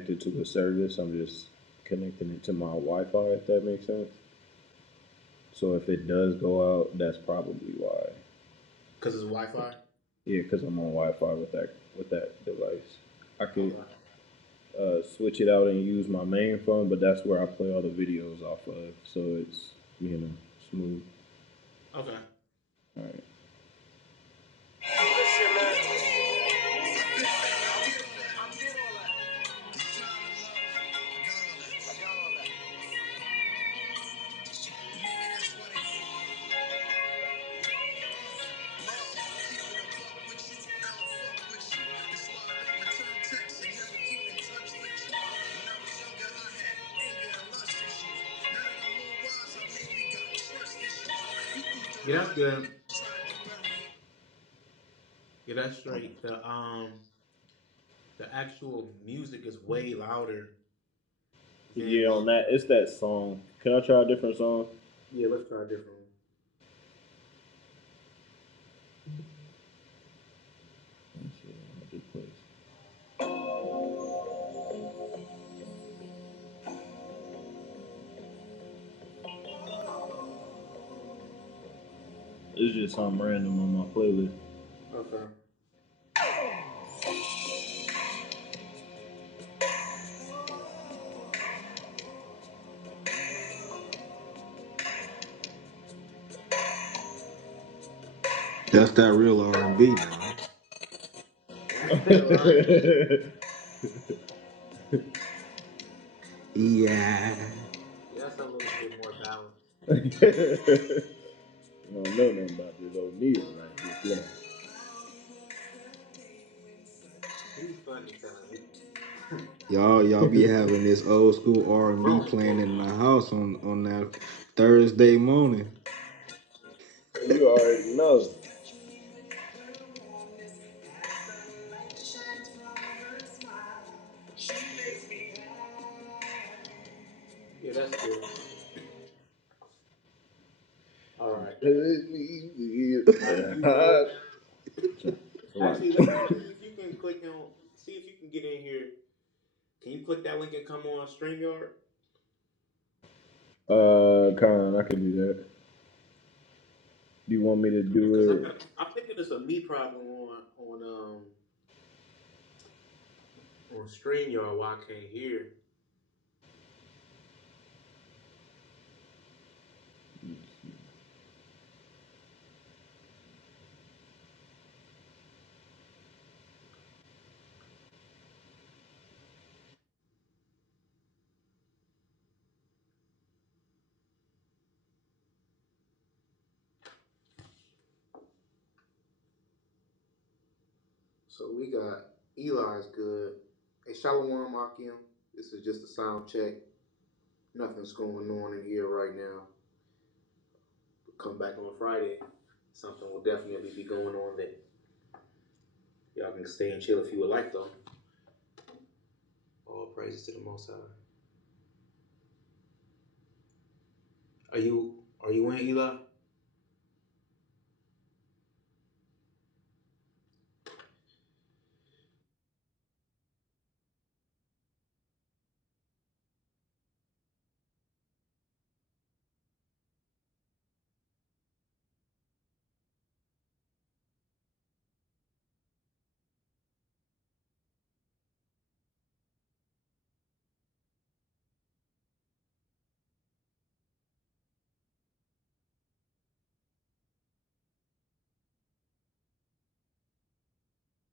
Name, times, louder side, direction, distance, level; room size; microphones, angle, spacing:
voice 1, 0.0-1.5 1.8-4.2 5.3-8.9 10.3-14.0 14.3-14.4 14.6-22.0 23.0-23.5 24.0-24.2 24.8-52.3 52.9-54.0 61.8-64.7 66.8-66.9 67.7-68.6 69.4-69.6 70.1-70.2 71.1-85.2 86.1-101.2 101.5-108.9 109.1-109.3 109.8-117.8 118.5-119.8 120.2-121.2 121.6-122.1 122.5-123.1 123.7-123.8 124.1-124.5 125.0-125.1 125.9-126.8 127.1-139.1 141.0-141.1 141.4-144.3 145.0-145.2 145.4-146.4 153.7-155.5 157.3-158.5 167.1-167.2 168.9-169.0 170.1-171.3 173.3-173.4, left 3 dB, 35° left, 0.5 m, -30 dB
voice 2, 9.0-9.8 13.6-13.8 21.9-22.2 52.0-52.7 55.5-57.0 58.2-60.5 61.7-62.2 65.1-66.1 69.1-69.2 84.9-85.3 101.7-102.6 108.1-109.5 117.6-118.6 119.1-119.5 122.0-122.8 137.6-138.3 138.8-138.9 141.2-141.6 143.2-144.1 144.8-144.9 145.6-146.0 146.8-147.5 147.8-148.9 149.8-151.7 158.2-158.5 158.8-161.3 163.7-165.5 186.8-186.9 187.4-187.5 188.1-188.2 191.3-192.0 192.4-193.3 193.9-195.1 195.4-196.5 197.5-199.4 201.2-202.3 202.7-204.5 206.2-207.8 208.7-208.8 209.7-210.9 214.5-214.9 215.2-216.0 220.7-220.9, left 2 dB, 80° left, 0.9 m, -33 dB
voice 3, 98.7-100.3 106.5-107.7 119.7-125.7 127.3-127.4 143.1-143.4 144.8-144.9, right 5 dB, 65° right, 0.4 m, -21 dB
9.8 x 5.8 x 6.7 m
head